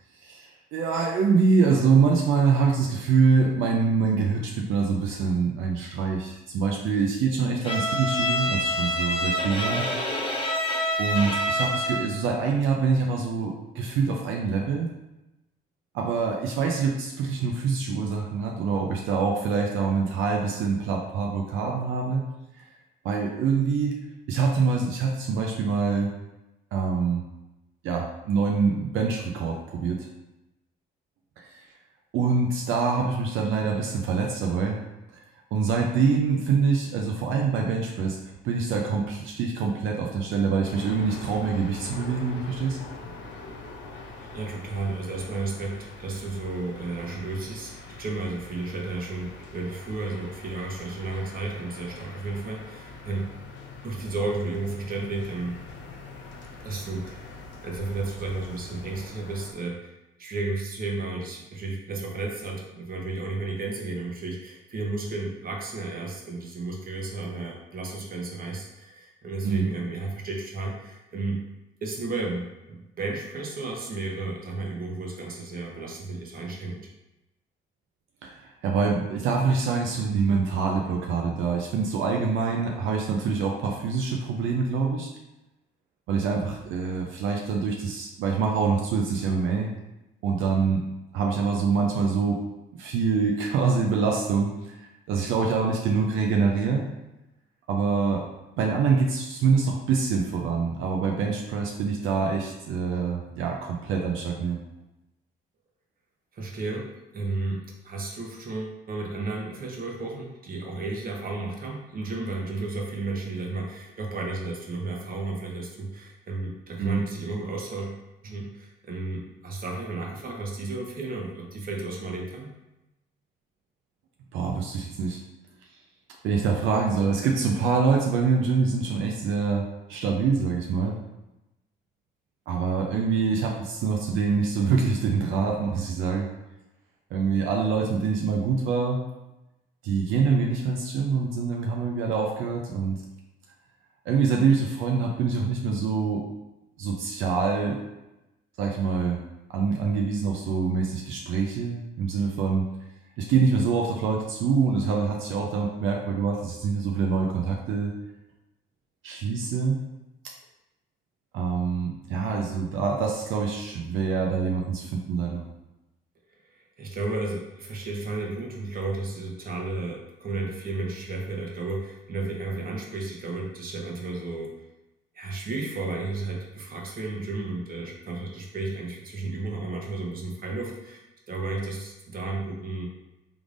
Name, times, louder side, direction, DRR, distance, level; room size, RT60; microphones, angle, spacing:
voice 1, 0.2-9.9 11.0-14.9 15.9-22.2 22.6-22.7 23.0-23.9 24.3-26.1 26.7-27.2 27.8-30.1 31.4-31.6 32.1-34.8 35.5-38.2 38.4-42.8 69.4-69.7 78.2-85.1 86.1-89.7 90.2-90.9 91.1-92.4 92.8-96.8 97.7-98.2 98.6-104.6 116.8-117.0 124.3-125.2 126.2-130.9 132.5-136.3 137.1-139.0 139.8-143.0 144.1-146.2 146.8-147.8 148.6-149.2 149.5-152.7 153.2-157.9 159.0-159.8 161.3-165.4, right 5 dB, 85° right, 0 dB, 0.5 m, -25 dB
Bowed string instrument, 7.6-12.2, equal, 25° left, 0.9 m, -27 dB
sound 1, 40.6-59.5, left 3 dB, 70° left, 0.6 m, -43 dB
voice 2, 44.2-53.3 53.8-55.6 56.6-57.2 57.6-59.9 60.2-71.4 71.8-76.8 106.3-118.0 118.2-122.5 166.8-174.5 175.1-181.0 181.3-182.9, right 3 dB, 45° right, 0 dB, 0.8 m, -33 dB
3.5 x 3.3 x 2.5 m, 0.95 s
cardioid pair, 90°, 20 cm